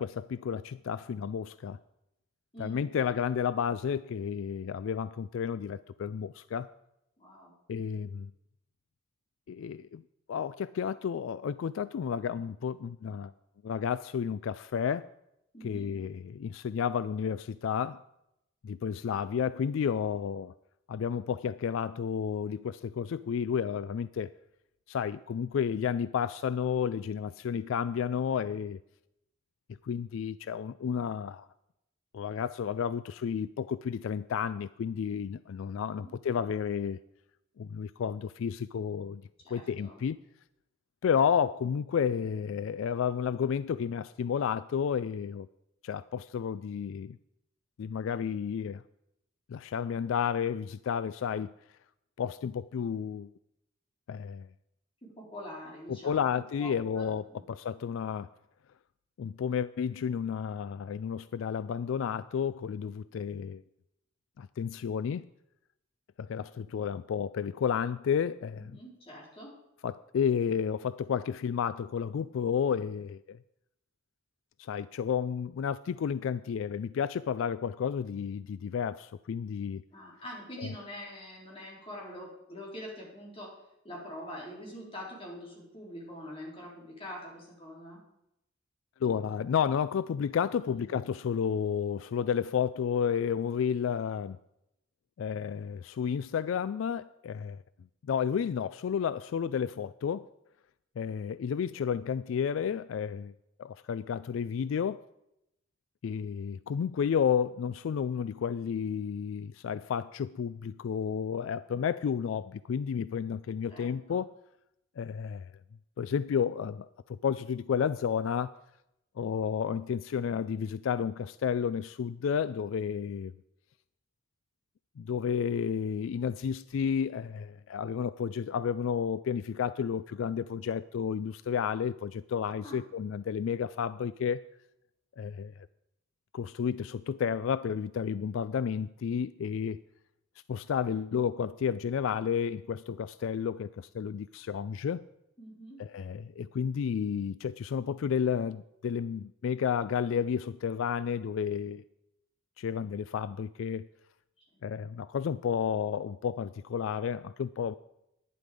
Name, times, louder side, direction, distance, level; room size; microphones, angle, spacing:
voice 1, 0.0-1.8 2.6-6.7 7.7-8.3 9.5-10.0 10.3-13.3 13.6-15.1 15.6-18.0 18.6-20.5 20.9-24.3 24.9-28.8 29.8-31.5 32.1-37.0 37.6-39.2 39.5-40.2 41.0-45.5 45.8-47.2 47.8-48.8 49.5-51.5 52.2-53.3 54.1-54.5 55.9-58.3 59.2-63.6 64.4-65.3 66.2-68.8 69.8-73.4 74.6-79.8 80.6-80.7 89.0-94.4 95.2-97.6 98.0-100.3 101.0-103.3 103.6-105.0 106.0-114.3 115.0-115.5 116.0-118.6 119.2-123.3 125.0-134.4 135.2-135.5 136.3-139.8 140.5-145.0 145.8-151.8 152.6-153.9 154.6-157.7, left 7 dB, 75° left, 0.3 m, -31 dB
voice 2, 2.5-2.8 7.2-7.5 15.5-15.9 35.8-36.1 39.4-40.0 55.0-57.4 68.5-69.5 79.9-83.6 83.8-88.0 90.5-90.9 113.7-114.2 132.6-132.8 145.4-145.8, equal, 30° left, 4.3 m, -45 dB
11.5 x 10.5 x 5.2 m
head